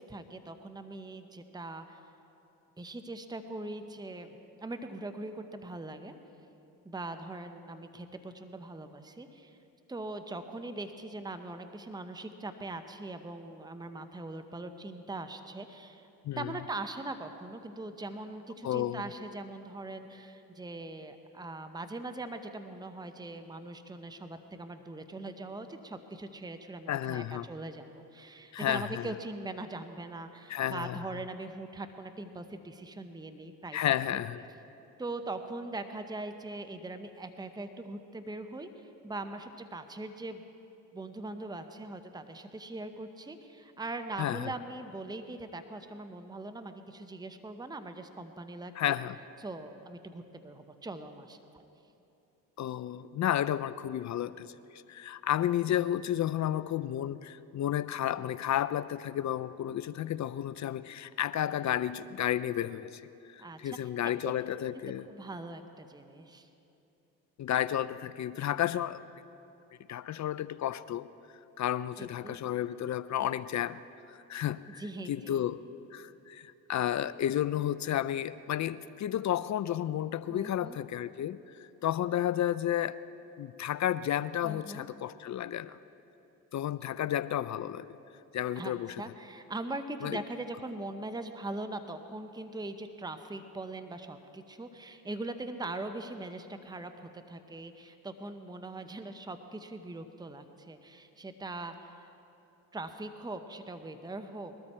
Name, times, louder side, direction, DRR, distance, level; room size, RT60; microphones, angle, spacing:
voice 1, 0.0-2.0 2.8-4.3 4.6-6.1 6.8-9.6 9.9-16.1 16.4-34.2 35.0-40.4 40.9-48.7 49.4-51.6 63.4-64.1 65.1-66.5 72.0-72.4 74.8-75.4 80.3-80.8 84.4-84.9 88.6-102.1 102.7-104.5, right 2 dB, 10° right, 8 dB, 1.0 m, -41 dB
voice 2, 18.6-19.0 26.9-27.5 28.5-29.1 30.5-31.0 33.7-34.4 44.2-44.5 48.8-49.2 52.6-65.0 67.4-69.0 69.9-71.1 71.6-73.8 74.3-75.6 75.9-83.0 83.4-85.8 86.5-87.9 88.3-89.0 90.0-90.2, left 11 dB, 40° left, 16 dB, 0.5 m, -32 dB
21.5 x 13.0 x 4.4 m, 2.9 s
hypercardioid pair, 60°, 43 cm